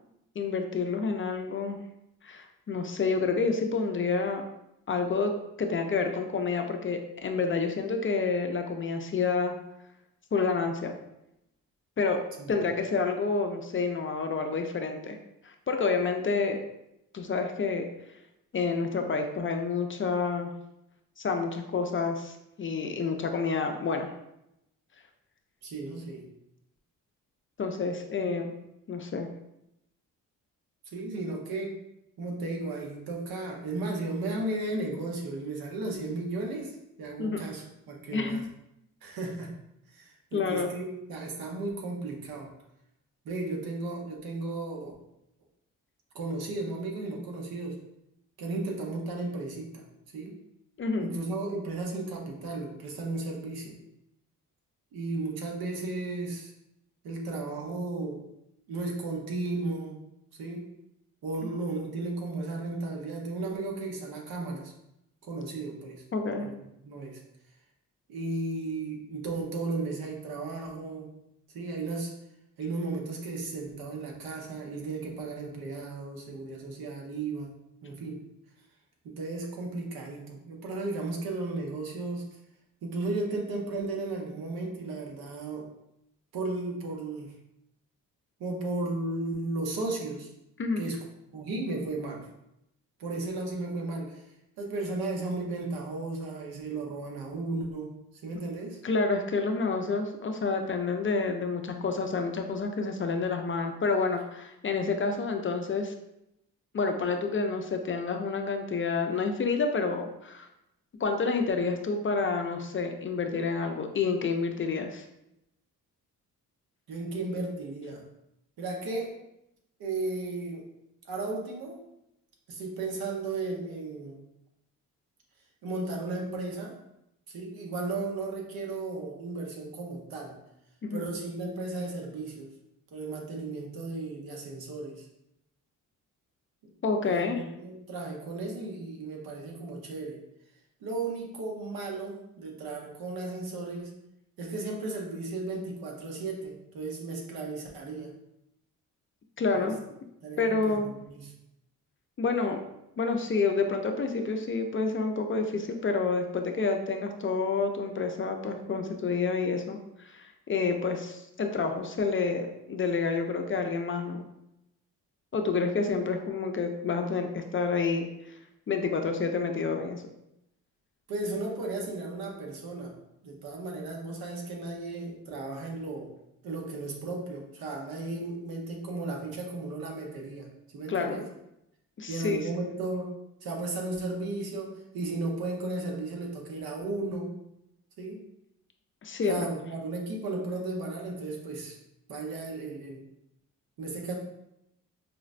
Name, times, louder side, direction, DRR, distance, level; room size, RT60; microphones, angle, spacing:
voice 1, 0.4-1.8 2.2-4.4 4.9-5.3 5.6-9.5 10.3-11.0 12.0-12.2 12.5-15.2 15.4-16.6 17.1-17.8 18.5-20.5 21.2-24.1 27.6-28.5 28.9-29.3 37.2-37.4 38.1-38.4 40.3-40.7 50.8-51.1 66.1-66.5 90.6-90.9 98.8-105.9 106.7-110.5 111.0-115.0 130.8-131.1 136.8-137.4 149.4-149.8 150.4-150.9 152.2-152.6 153.0-164.2 165.3-168.3 168.7-170.0 180.9-181.2 182.0-182.4 189.0-189.5, left 4 dB, 35° left, 5 dB, 0.4 m, -29 dB
voice 2, 25.6-26.3 28.2-28.3 30.9-31.8 32.2-36.7 37.0-38.4 39.0-39.5 39.9-42.5 43.2-44.9 46.1-47.8 48.4-49.9 50.1-50.3 51.0-53.8 54.9-56.5 57.0-58.2 58.7-60.0 60.4-60.7 61.2-64.7 65.2-66.0 66.4-66.5 66.8-67.2 68.1-71.1 71.5-72.1 72.6-77.5 77.8-78.2 79.0-82.2 82.8-85.7 86.3-87.3 88.4-90.3 90.8-91.0 91.3-92.2 93.0-94.2 94.6-97.9 98.2-98.8 116.9-118.0 118.6-119.1 119.8-120.6 121.1-121.8 122.5-124.2 125.6-126.7 127.3-130.4 130.9-132.5 132.9-135.1 137.0-140.2 140.8-143.9 144.4-148.1 149.5-149.7 150.2-151.3 171.1-172.9 173.2-176.1 176.4-181.2 182.1-183.1 183.4-187.3 188.0-188.2 189.3-191.8 192.1-193.0 193.8-194.1, right 2 dB, 75° right, 0 dB, 0.9 m, -35 dB
4.9 x 2.0 x 2.5 m, 0.84 s
supercardioid pair, 65°, 37 cm